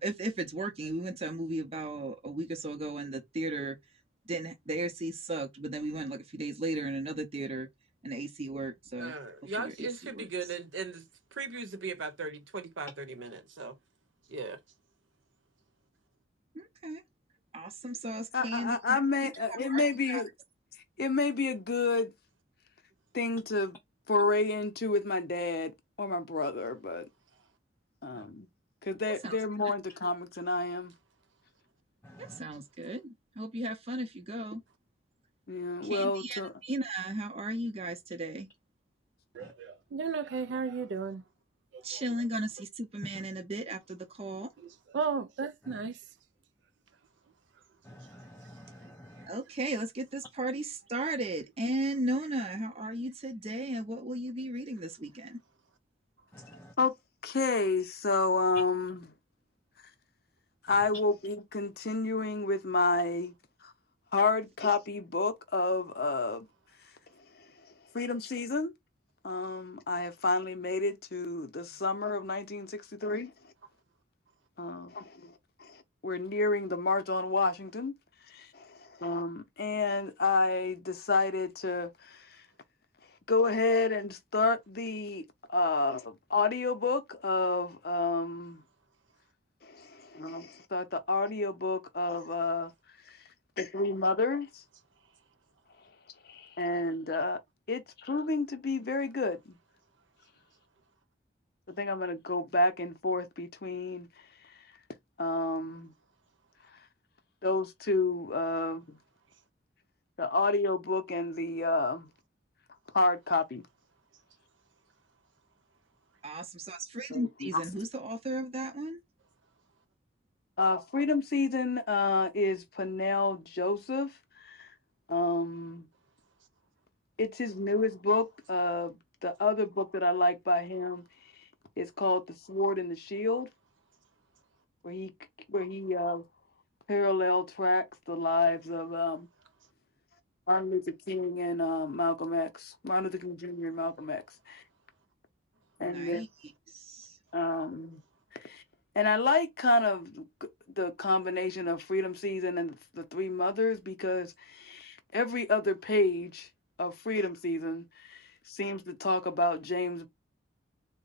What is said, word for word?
if if it's working. We went to a movie about a week or so ago, and the theater didn't the A C sucked, but then we went like a few days later in another theater and the A C worked. So uh, yeah, it should be good. And, and the previews would be about thirty, twenty-five, thirty minutes. So yeah. Okay. Awesome. So it's I, I, I may uh, it may be it may be a good thing to foray into with my dad or my brother, but um because they're they're good. More into comics than I am. That sounds good. I hope you have fun if you go. Yeah. Well, Candy and Nina, how are you guys today? Doing okay. How are you doing? Chilling. Gonna see Superman in a bit after the call. Oh, that's nice. Okay, let's get this party started. And Nona, how are you today? And what will you be reading this weekend? Okay, so um, I will be continuing with my hard copy book of uh, Freedom Season. Um, I have finally made it to the summer of nineteen sixty-three. Um, we're nearing the March on Washington. Um, and I decided to go ahead and start the uh, audiobook of um, um, start the audiobook of uh, The Three Mothers, and uh, it's proving to be very good. I think I'm gonna go back and forth between um, those two, uh, the audio book and the uh, hard copy. Awesome. So it's Freedom Season. Who's the author of that one? Uh, Freedom Season uh, is Pernell Joseph. Um, it's his newest book. Uh, the other book that I like by him is called The Sword and the Shield, where he where he uh, parallel tracks the lives of um, Martin Luther King and uh, Malcolm X, Martin Luther King Junior and Malcolm X. And nice. Then, um, and I like kind of the combination of Freedom Season and the Three Mothers, because every other page of Freedom Season seems to talk about James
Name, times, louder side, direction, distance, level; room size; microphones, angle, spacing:
voice 1, 0.0-3.8 4.3-7.7 8.0-9.1 9.6-9.9 10.1-10.3 16.5-17.0 17.5-20.2 29.2-29.4 29.6-29.7 32.2-34.6 35.8-38.5 41.8-44.5 49.3-55.4 116.2-119.0 145.8-146.3 146.7-147.2, right 1 dB, 30° right, 0.6 m, -36 dB
voice 2, 9.0-13.8 14.3-14.6, right 4 dB, 85° right, 0.9 m, -38 dB
voice 3, 18.3-20.3 21.0-22.1 23.1-23.8 24.1-27.1 28.0-28.5 28.8-30.9 35.5-36.5 56.8-56.9 57.2-59.1 60.6-63.3 63.6-63.7 64.1-66.5 67.9-68.7 69.2-73.3 74.6-75.3 75.6-77.9 78.3-82.2 83.3-85.2 85.5-88.6 89.6-92.7 93.1-93.2 93.6-94.6 96.3-97.4 97.7-99.6 101.7-104.1 105.2-105.9 107.4-109.0 110.2-112.1 112.9-113.6 117.1-117.5 120.6-124.1 124.4-124.7 125.1-125.9 127.2-131.0 131.8-133.5 134.8-135.1 135.5-136.3 136.9-139.3 140.5-144.6 145.8-146.3 147.3-148.0 148.4-148.6 148.9-150.5 150.8-156.5 156.8-158.2 158.5-160.1, left 3 dB, 50° left, 0.6 m, -30 dB
voice 4, 32.0-32.4 39.4-39.5 47.9-49.3 56.3-56.7, equal, 10° left, 0.4 m, -51 dB
voice 5, 39.3-41.2 41.7-42.0 44.9-46.0 49.3-49.4, right 5 dB, 70° right, 0.3 m, -34 dB
3.8 x 2.1 x 3.9 m
head